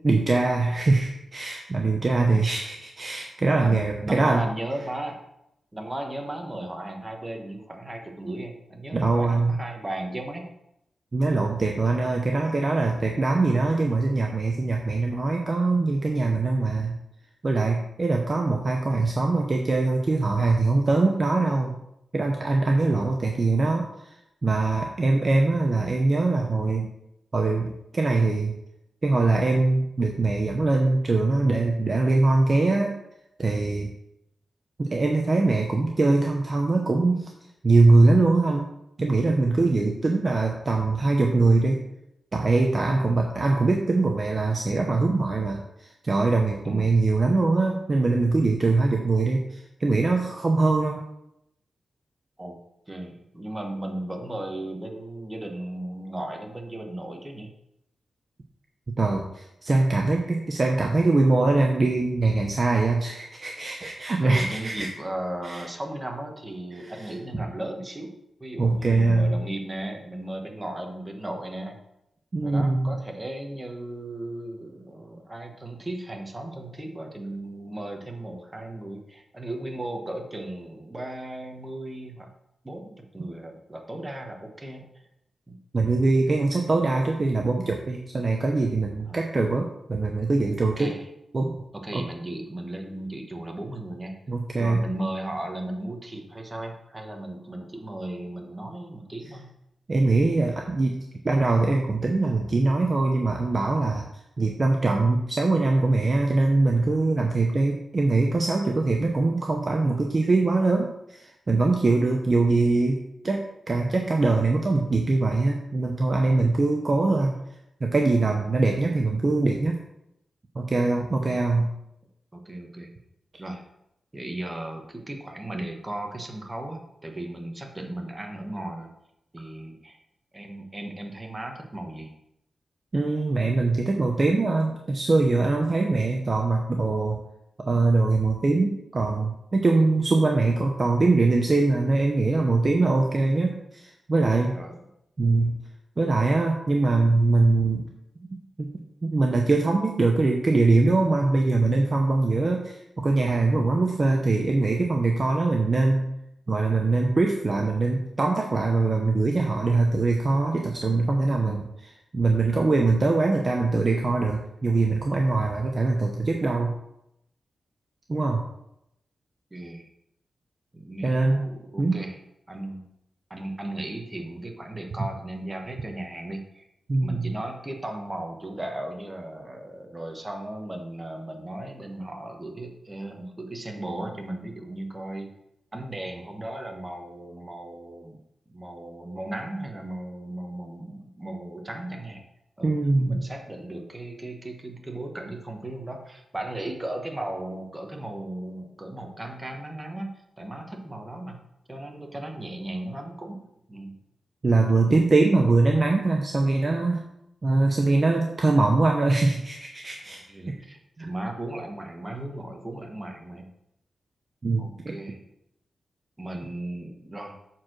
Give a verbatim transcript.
Điều tra. Mà điều tra thì cái đó là nghề, cái Năm đó ngoái anh là nhớ má, năm ngoái anh nhớ má mời họ hàng hai bên những khoảng hai chục rưỡi em, anh nhớ đâu khoảng anh hai bàn chứ mấy. nói lộn tiệc rồi anh ơi, cái đó cái đó là tiệc đám gì đó chứ mà sinh nhật mẹ, sinh nhật mẹ năm ngoái có như cái nhà mình đâu mà. Với lại ý là có một hai con hàng xóm mà chơi chơi thôi chứ họ hàng thì không tới mức đó đâu. Cái đó anh anh nhớ lộn tiệc gì rồi đó. Mà em em á, là em nhớ là hồi hồi cái này thì cái hồi là em được mẹ dẫn lên trường á, để để ăn liên hoan ké á, thì em thấy mẹ cũng chơi thân thân với cũng nhiều người lắm luôn á anh. Em nghĩ là mình cứ dự tính là tầm hai chục người đi, tại tại anh cũng bật anh cũng biết tính của mẹ là sẽ rất là hướng ngoại mà. Trời ơi đồng nghiệp của mẹ nhiều lắm luôn á, nên mình mình cứ dự trừ hai chục người đi, em nghĩ nó không hơn đâu. Ok, nhưng mà mình vẫn mời bên gia đình ngoại đến bên gia đình nội chứ nhỉ? Rồi sao em cảm thấy cái sao em cảm thấy cái quy mô nó đang đi ngày càng xa vậy anh? Ừ, nhân dịp uh, sáu mươi năm á, thì anh nghĩ nên làm lớn một xíu. Ví dụ Ok. như mình mời đồng nghiệp nè, mình mời bên ngoại, mình bên nội nè. Rồi đó, Ừm, có thể như ờ, ai thân thiết, hàng xóm thân thiết quá thì mình mời thêm một hai người. Anh nghĩ quy mô cỡ chừng ba mươi hoặc bốn chục người là, là tối đa là ok. mình cứ ghi cái ngân sách tối đa trước đi là bốn chục đi, sau này có gì thì mình cắt trừ bớt, mình mình, mình cứ dự trù Ok, trước. Bốn. ok, vậy mình dự mình lên dự trù là bốn mươi người nha. Ok. Rồi mình mời họ là mình mua thiệp hay sao em? Hay là mình mình chỉ mời mình nói một tiếng thôi? Em nghĩ ờ, anh- dịp- ban đầu thì em cũng tính là mình chỉ nói thôi, nhưng mà anh bảo là dịp long trọng sáu mươi năm của mẹ cho nên mình cứ làm thiệp đi. Em nghĩ có sáu triệu cái thiệp nó cũng không phải là một cái chi phí quá lớn, mình vẫn chịu được, dù gì chắc cả chắc cả đời này mới có một dịp như vậy á, nên thôi anh em mình cứ cố thôi. Rồi cái gì làm nó đẹp nhất thì mình cứ đẹp nhất. Ok không? Ok không? Ok, ok. Rồi, vậy giờ cái cái khoản mà đề co cái sân khấu á, tại vì mình xác định mình ăn ở ngoài rồi, thì em em em thấy má thích màu gì? Ừ, mẹ mình chỉ thích màu tím thôi anh. Xưa giờ anh không thấy mẹ toàn mặc đồ ờ, đồ màu tím, còn nói chung xung quanh mẹ còn toàn tím rịm tìm sim mà, nên em nghĩ là màu tím là ok nhất. Với lại Rồi, ừ, với lại á, nhưng mà mình mình là chưa thống nhất được cái địa, cái địa điểm đúng không anh? Bây giờ mình nên phân vân giữa một cái nhà hàng với một quán buffet, thì em nghĩ cái phần decor đó mình nên gọi là mình nên brief lại, mình nên tóm tắt lại và, và mình gửi cho họ để họ tự decor, chứ thật sự mình không thể nào mình mình mình có quyền mình tới quán người ta mình tự decor được, dù gì mình cũng ăn ngoài mà có thể mình tự tổ chức đâu, đúng không? ok. Cho Nếu nên ừ, ok, anh anh anh nghĩ thì cái khoản decor thì nên giao hết cho nhà hàng đi. ừ, Mình chỉ nói cái tông màu chủ đạo như là, rồi xong á, mình à, mình nói bên họ gửi cái ờ, gửi cái sample á cho mình, ví dụ như coi ánh đèn hôm đó là màu màu màu màu nắng hay là màu màu màu, màu trắng chẳng hạn. Ừ, ừ, mình xác định được cái cái cái cái cái bối cảnh, cái không khí hôm đó. Bạn nghĩ cỡ cái màu cỡ cái màu cỡ màu cam cam nắng nắng á, tại má thích màu đó mà, cho nó cho nó nhẹ nhàng, nó ấm cúng. Ừ. là vừa tím tím mà vừa nắng nắng ha. Sao nghe nó ờ, sao nghe nó thơ mộng quá anh ơi. Thì má vốn lãng mạn, má hướng nội vốn lãng mạn mà. Ừ. Ok, mình rồi.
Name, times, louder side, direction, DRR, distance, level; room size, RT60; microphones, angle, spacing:
voice 1, 0.0-4.4 8.9-9.5 11.1-17.0 17.4-21.7 22.1-24.2 24.4-26.9 27.3-28.5 29.0-33.0 33.4-33.9 34.8-37.3 37.6-38.7 39.0-41.8 42.3-51.0 59.0-64.9 65.4-65.6 66.8-66.9 67.3-67.4 68.6-69.4 72.3-73.0 85.7-90.9 91.3-91.6 91.9-92.0 94.3-94.8 99.9-101.0 101.2-104.0 104.4-113.0 113.2-117.3 117.8-119.8 120.5-121.7 132.9-137.2 137.7-144.5 145.2-145.6 146.0-147.9 148.6-148.7 149.0-156.1 156.5-166.7 168.1-168.4 171.0-171.4 171.8-172.0 176.9-177.3 192.6-193.2 204.4-207.0 207.4-210.6 211.0-211.1 214.4-215.0, right 3 dB, 35° right, 2 dB, 0.7 m, -22 dB
voice 2, 3.6-5.2 5.7-10.5 42.9-43.3 46.6-46.9 52.4-52.6 52.9-57.5 64.2-68.1 68.4-71.8 72.4-82.3 82.6-85.1 85.5-85.6 89.1-89.2 90.8-91.0 91.8-94.1 94.6-99.5 121.3-121.5 122.3-122.9 123.4-123.6 124.1-128.9 129.3-130.0 130.3-132.1 144.5-144.8 169.5-169.9 170.7-172.2 172.5-172.9 173.3-176.7 177.0-185.3 185.7-188.2 188.5-192.2 192.6-192.7 193.0-200.1 200.4-203.4 203.7-203.9 210.3-213.5 214.6-215.2 216.2-217.4, right 1 dB, 15° right, 3 dB, 1.2 m, -36 dB
7.3 x 4.6 x 6.1 m, 0.82 s
wide cardioid pair, 135°, 0 cm